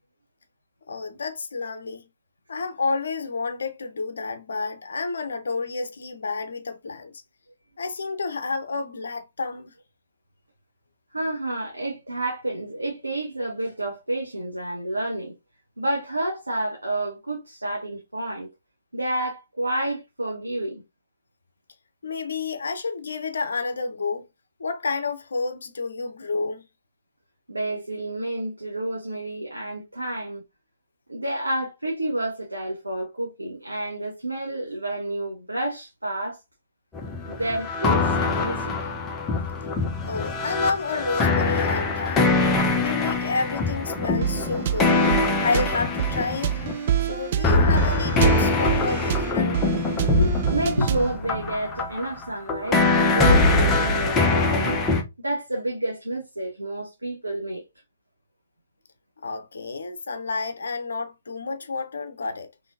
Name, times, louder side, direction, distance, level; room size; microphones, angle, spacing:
voice 1, 0.9-2.0 2.5-7.2 7.8-9.7 22.0-24.3 24.6-26.6 40.0-42.3 42.8-45.0 45.4-46.6 47.0-49.6 59.2-62.5, left 4 dB, 60° left, 0.7 m, -30 dB
voice 2, 11.1-15.3 15.8-18.5 18.9-20.8 27.5-30.4 31.1-36.4 37.3-38.8 39.3-39.4 50.2-54.8 55.2-57.6, right 1 dB, 80° right, 1.0 m, -29 dB
sound 1, 36.9-46.7 47.4-55.0, left 3 dB, 15° left, 0.7 m, -23 dB
sound 2, 44.2-51.2, right 11 dB, 40° right, 0.3 m, -27 dB
3.7 x 3.3 x 2.5 m
figure-of-eight pair, 130°, 0 cm